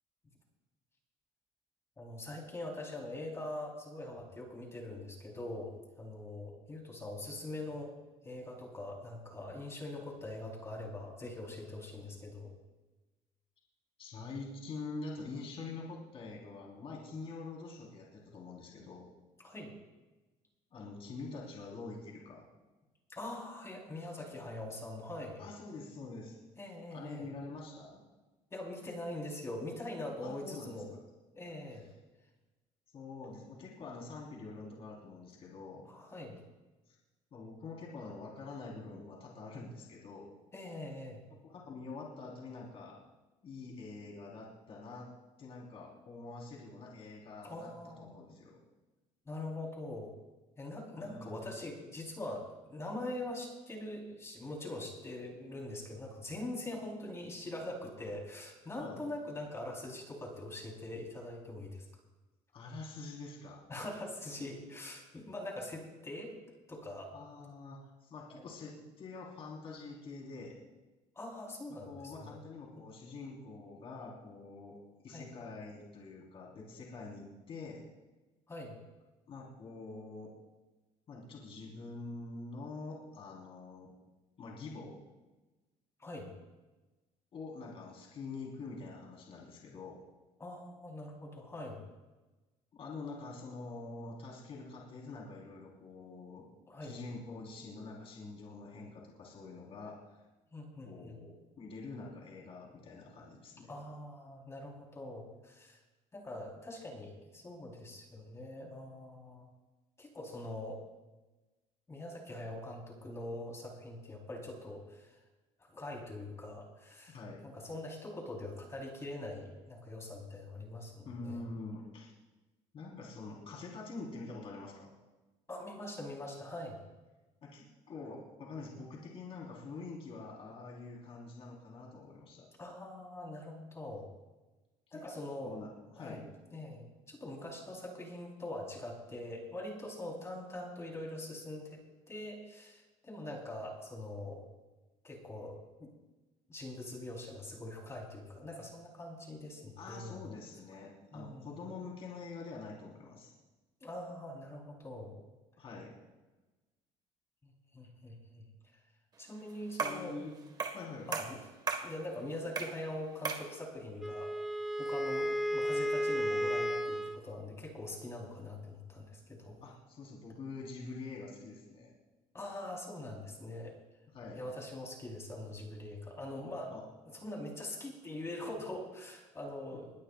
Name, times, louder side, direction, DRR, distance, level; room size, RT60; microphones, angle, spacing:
voice 1, 2.0-7.9 8.2-12.5 19.4-19.7 23.1-25.4 26.6-27.3 28.5-30.9 31.3-31.9 35.9-36.4 40.5-41.2 47.4-48.1 49.3-50.1 50.6-61.9 63.7-66.3 66.7-67.1 68.3-68.4 71.2-72.4 72.8-73.1 75.1-75.3 78.5-78.8 86.0-86.3 90.4-91.8 96.7-96.9 100.5-101.2 103.7-105.8 106.1-109.5 110.0-110.8 111.9-115.2 115.6-117.2 117.4-121.4 125.5-126.8 132.6-134.1 134.9-135.5 136.0-136.2 136.5-141.8 142.1-144.4 145.0-145.9 146.5-150.4 151.1-151.7 153.8-155.2 157.4-158.5 159.2-160.2 161.1-161.4 161.8-164.3 164.8-169.6 172.3-173.8 174.3-176.8 177.2-179.9, left 1 dB, 20° left, 0 dB, 4.1 m, -43 dB
voice 2, 14.0-19.0 20.7-22.5 25.4-26.4 26.9-28.0 30.2-31.0 32.9-35.9 36.9-37.0 37.3-40.3 41.3-43.0 43.4-45.1 45.4-47.7 48.0-48.6 51.0-51.5 58.8-59.0 62.5-63.6 67.1-70.5 71.9-74.8 75.0-77.8 79.3-80.3 81.1-83.9 84.4-85.0 87.3-90.0 92.7-96.4 96.8-99.9 100.8-103.7 117.1-117.4 121.0-122.1 122.7-124.9 127.4-132.5 134.9-135.0 135.4-136.2 149.8-153.3 155.6-155.9 159.7-160.3 160.7-161.1 169.6-171.9 174.1-174.4 176.7-176.8 179.7-179.8, left 3 dB, 50° left, -3 dB, 4.4 m, -46 dB
sound 1, 159.8-160.1 160.6-160.8 161.1-161.9 162.5-162.8 163.2-163.5, right 5 dB, 35° right, 1.8 m, -35 dB
Wind instrument woodwind instrument, 164.0-167.2, equal, ahead, 1.0 m, -33 dB
22.5 x 16.5 x 2.5 m, 1.1 s
cardioid pair, 110°, 13 cm